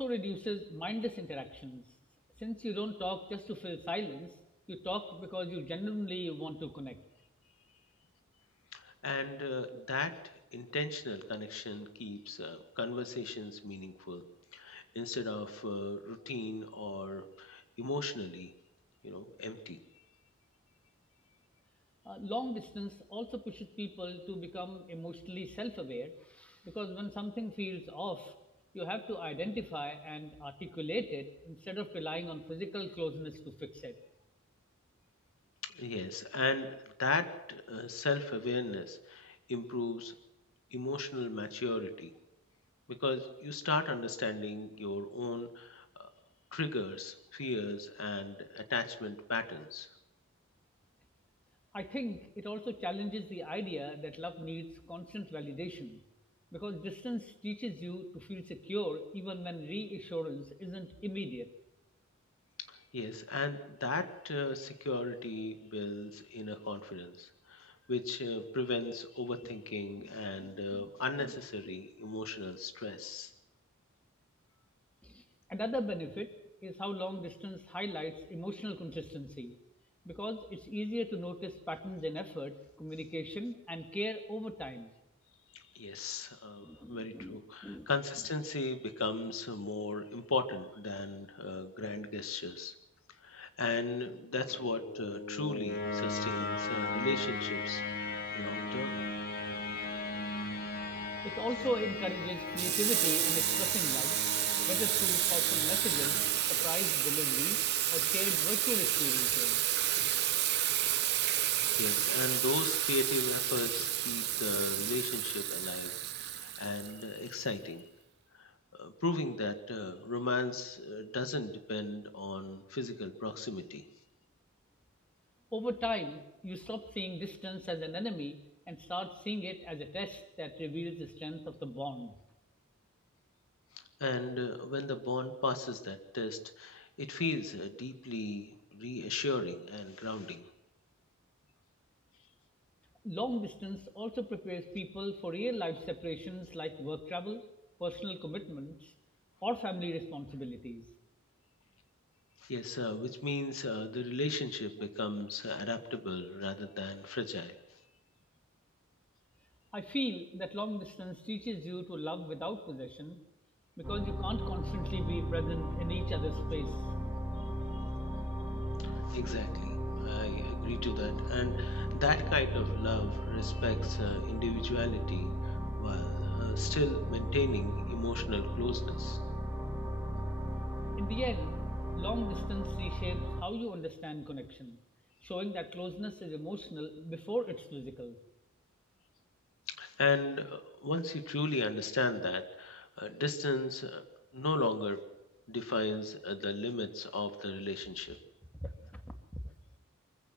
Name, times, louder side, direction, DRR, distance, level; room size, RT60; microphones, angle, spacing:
voice 1, 0.0-1.9 2.4-4.3 4.7-7.0 22.0-28.3 28.7-33.9 51.7-56.0 56.5-61.5 70.0-70.1 70.4-70.9 71.2-71.3 75.0-75.2 75.5-76.3 76.6-79.5 80.0-84.9 86.6-87.4 87.6-87.9 101.2-104.2 104.7-106.2 106.5-109.6 125.5-128.4 128.7-132.1 143.0-147.4 147.8-148.9 149.4-150.8 159.7-163.2 163.8-166.9 181.0-181.6 181.9-184.8 185.2-188.2 198.6-199.1, equal, 5° left, 7 dB, 2.1 m, -39 dB
voice 2, 8.7-14.2 14.5-18.5 19.0-19.8 35.7-40.1 40.7-42.1 43.0-46.1 46.5-49.9 62.7-73.3 85.5-92.7 93.2-99.0 111.2-117.8 118.4-123.8 133.7-140.5 152.4-157.6 167.7-167.8 168.8-179.2 189.7-194.0 194.3-195.0 195.5-198.2, left 3 dB, 80° left, 10 dB, 1.9 m, -36 dB
sound 1, 94.3-107.4, left 3 dB, 45° left, 2.5 m, -38 dB
Water tap faucet / Sink (filling or washing), 102.6-117.3, right 14 dB, 55° right, 0.9 m, -31 dB
sound 2, 163.8-183.4, equal, 10° right, 2.1 m, -35 dB
24.0 x 15.5 x 7.6 m, 0.93 s
head